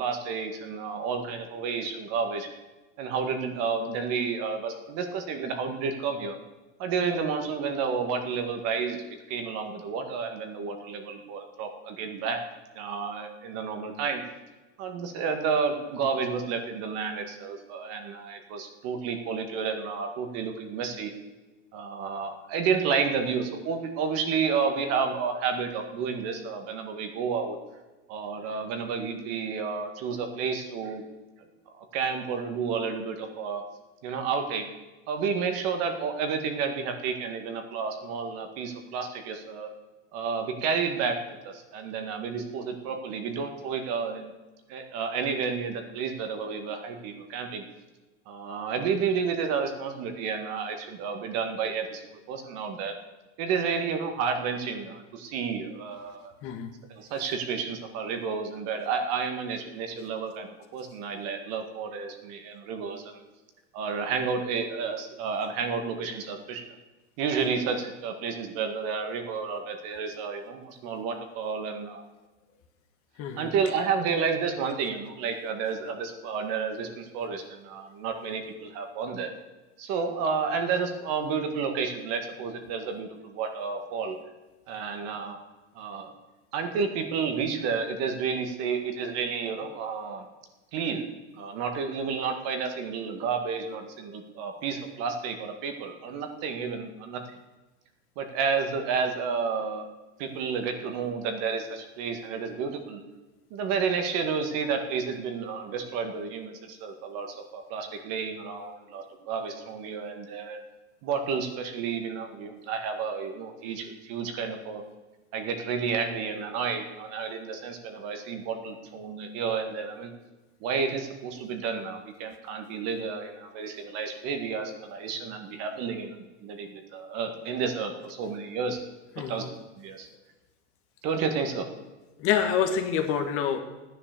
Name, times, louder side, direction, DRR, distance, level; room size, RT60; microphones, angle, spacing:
voice 1, 0.0-2.5 3.0-6.4 6.8-9.0 9.3-12.4 12.8-14.2 14.8-21.1 21.7-27.6 28.1-31.0 31.8-33.6 34.0-34.7 35.1-39.7 40.1-41.2 41.5-44.3 44.7-47.7 48.3-52.9 53.4-56.3 56.9-63.2 63.7-66.6 67.2-72.0 73.4-79.3 79.8-84.2 84.7-85.4 85.8-86.1 86.5-90.3 90.7-91.0 91.4-97.2 98.2-99.9 100.2-103.0 103.5-110.6 111.0-114.8 115.3-120.1 120.6-128.8 129.3-129.4 129.8-130.1 131.0-131.7, right 5 dB, 40° right, 5 dB, 2.0 m, -31 dB
voice 2, 132.2-133.6, left 8 dB, 35° left, 5 dB, 1.6 m, -27 dB
14.5 x 10.0 x 6.8 m, 1.1 s
supercardioid pair, 140°, 36 cm